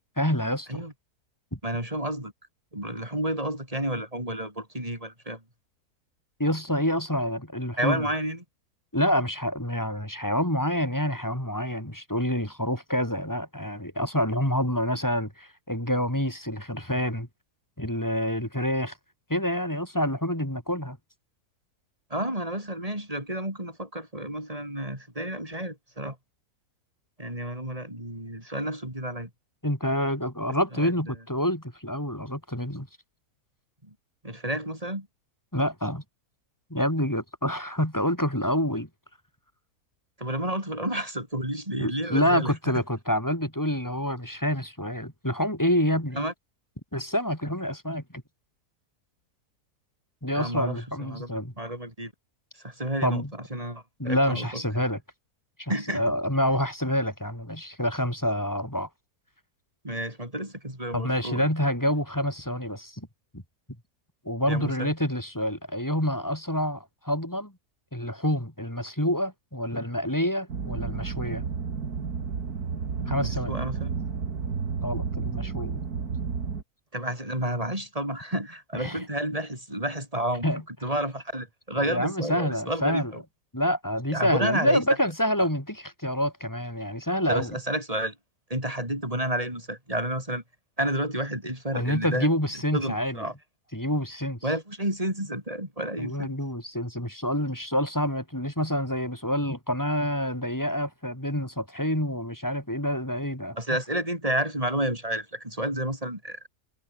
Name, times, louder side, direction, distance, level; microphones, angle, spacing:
voice 1, 0.2-0.8 1.5-1.6 6.4-8.1 8.9-17.3 17.8-19.0 19.3-21.0 29.6-32.9 35.5-36.0 36.7-38.9 41.8-46.2 46.9-48.0 50.2-51.5 53.0-53.3 54.0-55.0 55.6-58.9 60.9-63.1 63.3-63.4 64.3-67.5 67.9-71.4 73.1-73.6 74.8-75.8 78.8-79.0 80.4-80.6 81.8-83.1 83.5-87.6 91.7-93.2 93.7-94.4 96.0-103.6, equal, 10° left, 5.5 m, -27 dB
voice 2, 1.6-2.3 2.7-5.4 7.8-8.4 22.1-26.2 27.2-29.3 30.7-30.9 33.9-34.0 34.2-35.1 40.2-42.5 46.2-46.3 50.3-52.1 52.6-53.2 53.5-54.6 55.7-56.0 59.8-61.5 64.5-64.9 73.0-73.9 76.9-83.2 84.1-84.8 87.3-88.1 88.5-90.4 90.8-92.3 92.7-93.3 94.4-96.3 103.6-106.4, right 1 dB, 20° right, 7.9 m, -31 dB
sound 1, 70.5-76.6, right 5 dB, 70° right, 2.6 m, -31 dB
omnidirectional pair, 1.7 m